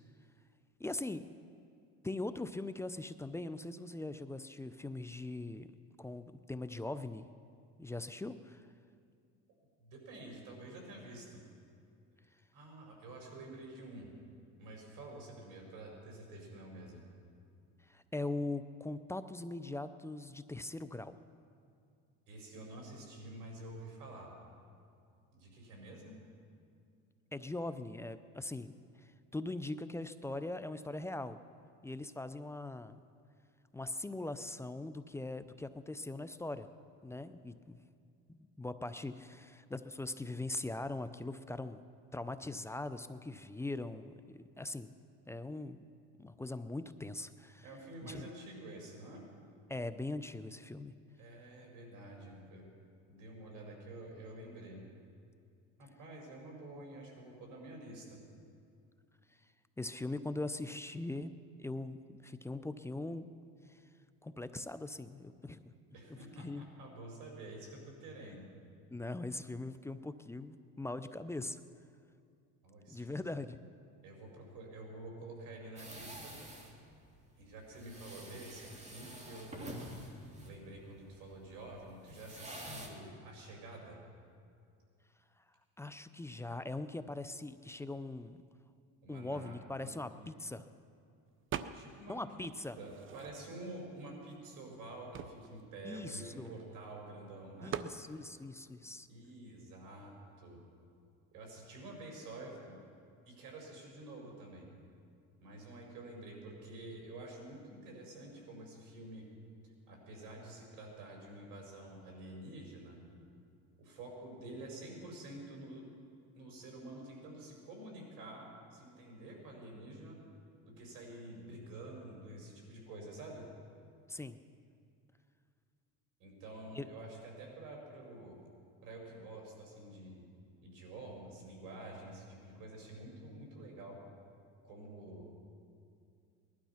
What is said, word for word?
E assim, tem outro filme que eu assisti também, eu não sei se você já chegou a assistir filmes de, com o tema de OVNI. Já assistiu? Depende, talvez já tenha visto. Ah, eu acho que eu lembrei de um, mas fala você primeiro, para ter certeza que não é o mesmo. É o Contatos Imediatos de Terceiro Grau. Esse eu não assisti, mas eu ouvi falar. De que que é mesmo? É de OVNI, é assim, tudo indica que a história é uma história real. E eles fazem uma, uma simulação do que, é, do que aconteceu na história, né? E boa parte das pessoas que vivenciaram aquilo ficaram traumatizadas com o que viram. Assim, é um, uma coisa muito tensa. É um filme mais de... antigo esse, não é? É, bem antigo esse filme. É verdade. Eu dei uma olhada aqui, eu, eu lembrei. Rapaz, é uma boa, hein? Acho que eu vou pôr na minha lista. Esse filme, quando eu assisti, eu fiquei um pouquinho complexado, assim. Eu, eu fiquei... Ah, bom saber, é isso que eu tô querendo. Não, esse filme eu fiquei um pouquinho mal de cabeça. Oh, de verdade. Eu vou, procurar, eu vou colocar ele na lista. E já que você me falou desse aqui, eu lembrei quando tu falou de OVNI, tu já assistiu A Chegada? Acho que já. É um que aparece, que chega um, um OVNI que parece uma pizza. Tipo Não uma pizza. pizza. Parece um, uma pizza oval que fica em pé. Isso. Um portal grandão, né? Isso, isso, isso, isso. Exato. Eu assisti uma vez só e quero assistir de novo também. Mais um aí que eu lembrei, porque eu acho muito interessante como esse filme, apesar de se tratar de uma invasão alienígena, o foco dele é cem por cento no, no ser humano tentando se comunicar, se entender com a alienígena, do que sair brigando, esse tipo de coisa, sabe? Sim. Então, eu, eu acho que até para eu que gosto assim, de idiomas, linguagem, esse tipo de coisa, achei muito, muito legal como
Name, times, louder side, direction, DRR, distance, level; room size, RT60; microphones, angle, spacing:
voice 1, 0.8-1.3 2.0-7.3 7.8-8.6 17.9-21.2 27.3-28.7 29.0-31.4 31.8-33.0 33.7-36.7 37.0-37.8 38.3-41.8 42.1-44.9 45.3-45.8 46.2-47.7 48.0-48.3 49.7-50.9 59.8-63.3 63.7-63.8 64.2-65.7 66.1-66.6 68.9-71.6 72.9-73.6 85.8-88.4 89.1-90.7 92.1-92.8 95.8-96.5 97.6-99.1 124.1-124.4 126.7-126.9, left 2 dB, 10° left, 11 dB, 0.4 m, -41 dB
voice 2, 9.8-11.4 12.5-14.1 14.6-17.0 22.3-24.3 25.3-26.1 47.6-49.2 51.2-52.6 53.1-54.8 55.8-58.2 65.9-68.5 72.6-73.2 74.0-76.4 77.4-79.8 80.4-84.0 89.0-90.3 91.7-92.2 92.8-97.8 99.1-100.6 101.3-102.8 103.2-104.7 105.4-109.2 109.6-113.0 113.8-115.8 116.3-120.2 120.6-123.5 126.2-128.4 128.8-130.3 130.6-134.0 134.6-135.2, right 2 dB, 65° right, 0 dB, 5.2 m, -49 dB
sound 1, 75.8-82.9, right 1 dB, 20° right, 2.4 m, -48 dB
sound 2, 91.5-92.1 92.4-93.7 94.3-94.4 94.6-96.9 97.7-98.0, right 9 dB, 35° right, 0.6 m, -43 dB
19.5 x 12.0 x 5.8 m, 2.3 s
supercardioid pair, 110°, 35 cm